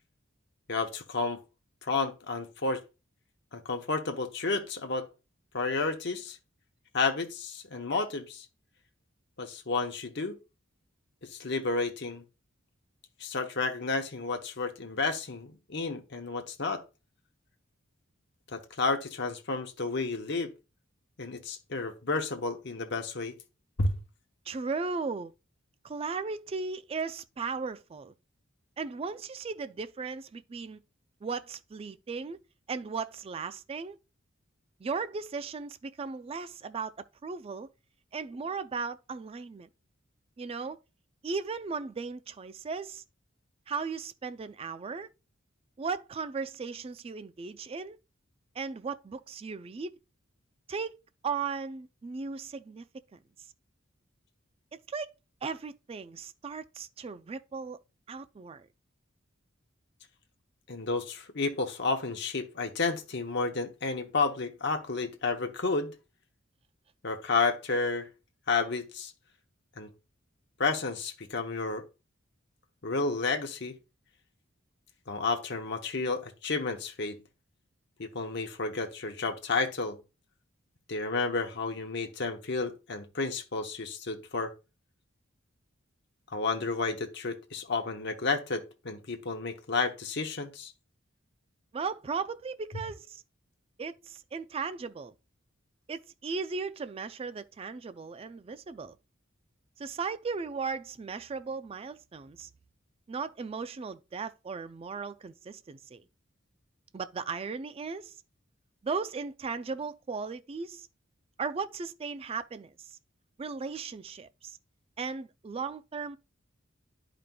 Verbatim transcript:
You have to confront unfor- uncomfortable truths about priorities, habits, and motives. But once you do, it's liberating. You start recognizing what's worth investing in and what's not. That clarity transforms the way you live, and it's irreversible in the best way. True. Clarity is powerful. And once you see the difference between what's fleeting and what's lasting, your decisions become less about approval and more about alignment. You know, even mundane choices, how you spend an hour, what conversations you engage in, and what books you read, take on new significance. It's like everything starts to ripple outward. And those ripples often shape identity more than any public accolade ever could. Your character, habits, and presence become your real legacy. Long after material achievements fade, people may forget your job title. They remember how you made them feel and principles you stood for. I wonder why the truth is often neglected when people make life decisions. Well, probably because it's intangible. It's easier to measure the tangible and visible. Society rewards measurable milestones, not emotional depth or moral consistency. But the irony is, those intangible qualities are what sustain happiness, relationships, and long term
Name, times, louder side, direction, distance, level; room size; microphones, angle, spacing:
voice 1, 0.7-1.4 1.8-2.8 3.5-5.1 5.5-6.4 6.9-8.5 9.4-10.4 11.3-12.2 13.2-16.8 18.5-20.5 21.2-23.3 23.8-23.9 60.7-65.9 67.0-68.1 68.5-69.1 69.8-69.9 70.6-71.8 72.8-73.8 75.1-77.2 78.0-80.0 80.9-84.5 86.3-90.7, left 3 dB, 60° left, 1.0 m, -31 dB
voice 2, 24.5-25.3 25.8-28.1 28.8-30.8 31.2-32.4 32.7-34.0 34.8-37.7 38.1-39.7 40.4-40.8 41.2-43.0 43.7-45.1 45.8-48.0 48.6-49.9 50.7-51.0 51.2-53.2 54.9-55.1 55.4-57.8 58.1-58.7 91.7-93.2 93.8-95.1 95.9-99.0 99.8-102.5 103.1-106.0 106.9-108.1 108.8-110.9 111.4-113.0 113.4-114.6 115.0-116.2, right 5 dB, 30° right, 0.3 m, -36 dB
11.0 x 5.0 x 2.2 m
head